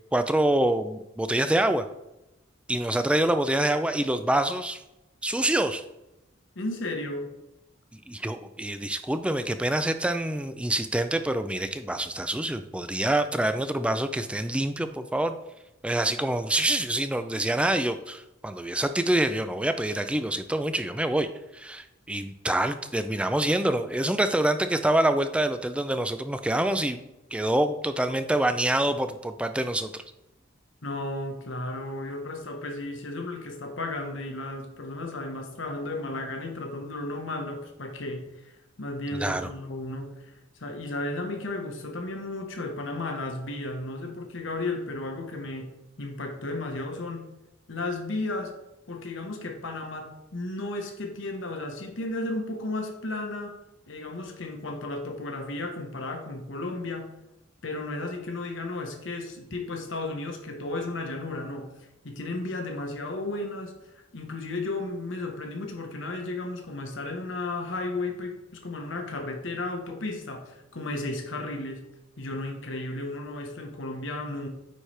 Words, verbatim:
cuatro botellas de agua y nos ha traído las botellas de agua y los vasos sucios. ¿En serio? Y yo, eh, discúlpeme, qué pena ser tan insistente, pero mire que el vaso está sucio. ¿Podría traerme otros vasos que estén limpios, por favor? Es así como, sí, sí, sí, sí, no decía nada. Y yo, cuando vi esa actitud, dije, yo no voy a pedir aquí, lo siento mucho, yo me voy. Y tal, terminamos yéndonos. Es un restaurante que estaba a la vuelta del hotel donde nosotros nos quedamos y quedó totalmente baneado por, por parte de nosotros. No, claro, obvio, pero está, pues sí, si es sobre el que está pagando y las personas además trabajando de mala gana y tratando de uno mal, no, pues para qué, más bien le Claro. paga a uno. O sea, y sabes a mí que me gustó también mucho de Panamá, las vías, no sé por qué Gabriel, pero algo que me impactó demasiado son las vías, porque digamos que Panamá no es que tienda, o sea, sí tiende a ser un poco más plana, eh, digamos que en cuanto a la topografía comparada con Colombia, pero no es así que uno diga, no, es que es tipo Estados Unidos, que todo es una llanura, no. Y tienen vías demasiado buenas. Inclusive yo me sorprendí mucho porque una vez llegamos como a estar en una highway, pues como en una carretera autopista, como de seis carriles. Y yo no, increíble, uno no ha visto en Colombia, no,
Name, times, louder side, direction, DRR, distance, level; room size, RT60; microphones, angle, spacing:
voice 1, 0.1-1.9 2.7-4.8 5.2-5.8 8.1-15.3 15.8-21.3 21.5-27.0 27.3-30.0 39.1-39.5, right 1 dB, 5° right, 9 dB, 0.4 m, -26 dB
voice 2, 6.5-7.3 30.8-38.5 38.8-40.1 40.6-45.7 46.0-47.3 47.7-48.5 48.9-53.6 53.9-57.1 57.6-63.7 64.1-71.8 72.2-74.5, left 2 dB, 75° left, 4 dB, 1.2 m, -34 dB
9.3 x 4.4 x 3.4 m, 0.92 s
head